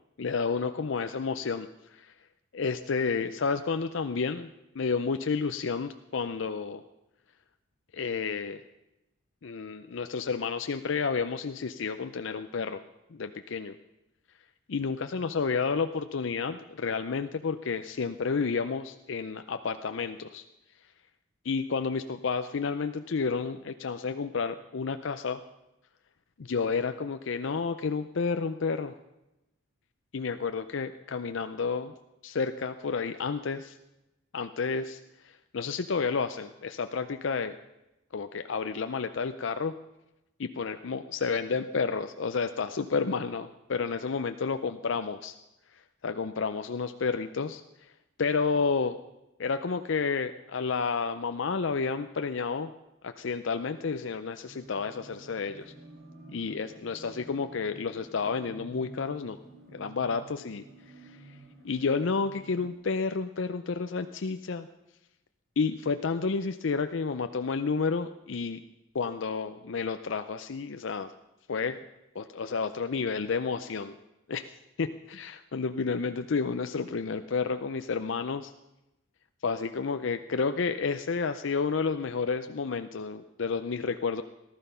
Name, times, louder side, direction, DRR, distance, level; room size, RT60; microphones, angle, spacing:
voice 1, 0.2-2.1 2.5-4.5 4.8-6.8 7.9-8.6 9.4-12.8 13.1-13.8 14.7-20.4 21.4-25.4 26.4-28.9 30.1-31.9 32.2-33.7 34.3-35.0 35.2-37.6 38.1-39.7 40.4-45.3 46.0-47.6 48.2-49.0 49.4-52.7 53.0-55.7 56.3-59.4 59.7-60.6 61.6-64.7 65.6-68.6 68.9-71.1 71.5-71.8 72.2-74.0 74.3-78.5 79.4-84.2, left 5 dB, 65° left, 9 dB, 0.5 m, -30 dB
sound 1, 54.4-62.7, right 2 dB, 90° right, 5.3 m, -51 dB
18.0 x 12.5 x 5.6 m, 0.96 s
head